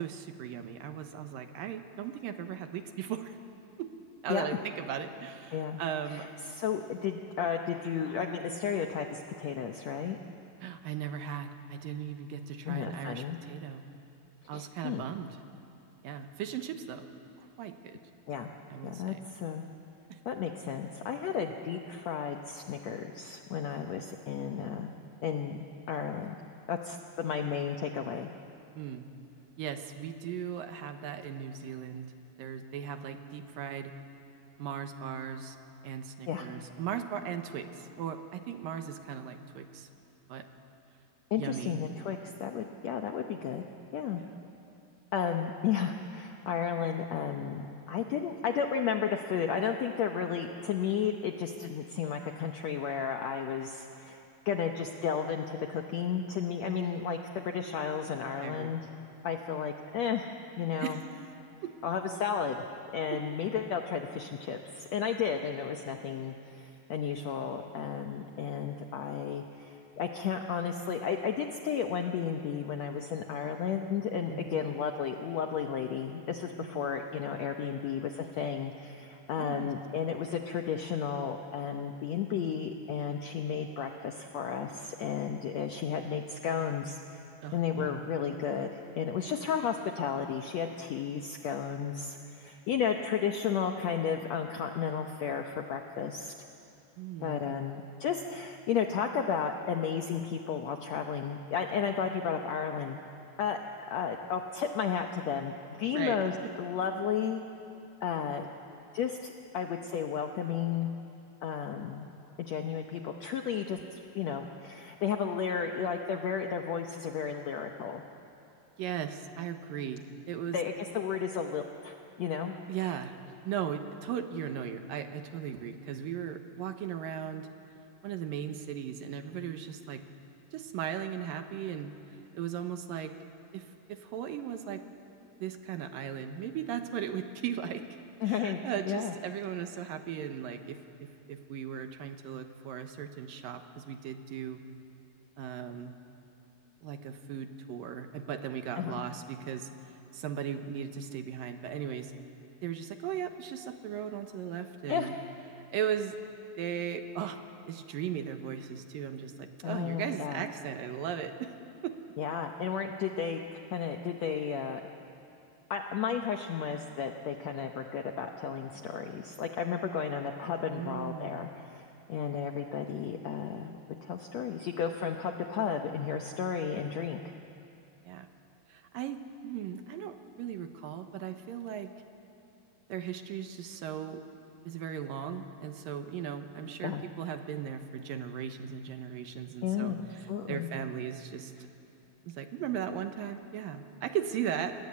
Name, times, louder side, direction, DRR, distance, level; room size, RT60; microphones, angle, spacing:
voice 1, 0.0-3.4 3.8-3.9 4.2-6.3 10.6-13.8 14.5-15.4 16.0-17.1 17.4-18.0 18.7-19.2 20.1-20.2 28.7-29.1 29.6-32.1 32.4-33.9 34.6-35.6 35.8-39.9 40.3-40.5 41.4-41.8 44.1-44.3 58.4-58.7 60.8-61.1 61.6-61.7 63.1-63.2 74.3-74.6 76.6-76.9 79.4-79.7 87.4-88.0 97.0-97.5 105.9-106.2 118.8-120.6 122.7-123.1 123.4-127.5 128.0-130.0 130.5-131.9 132.4-133.1 133.5-134.8 135.4-137.8 138.2-144.6 145.4-145.9 146.8-152.1 152.6-155.2 155.5-156.2 156.6-157.4 157.7-161.5 161.8-161.9 170.7-171.5 178.0-178.3 178.7-181.9 182.9-184.2 184.6-191.5 192.2-194.7, right 9 dB, 75° right, 8 dB, 2.7 m, -37 dB
voice 2, 6.1-10.2 12.7-13.4 14.5-15.1 18.3-18.5 18.8-19.7 20.3-24.9 25.2-25.6 25.9-26.4 26.7-28.3 36.3-36.5 41.3-43.6 43.9-44.2 45.1-58.9 59.2-60.3 60.6-61.0 61.8-87.2 87.5-96.3 97.2-103.0 103.4-103.6 103.9-107.4 108.0-108.5 108.9-110.9 111.4-112.1 112.4-118.0 120.5-123.0 138.2-139.1 148.8-149.0 154.9-155.1 159.6-160.4 162.2-164.8 165.7-177.2 186.8-187.0 189.6-190.0 190.3-190.7, left 7 dB, 75° left, 5 dB, 1.6 m, -33 dB
28.5 x 20.5 x 8.4 m, 2.8 s
omnidirectional pair, 4.2 m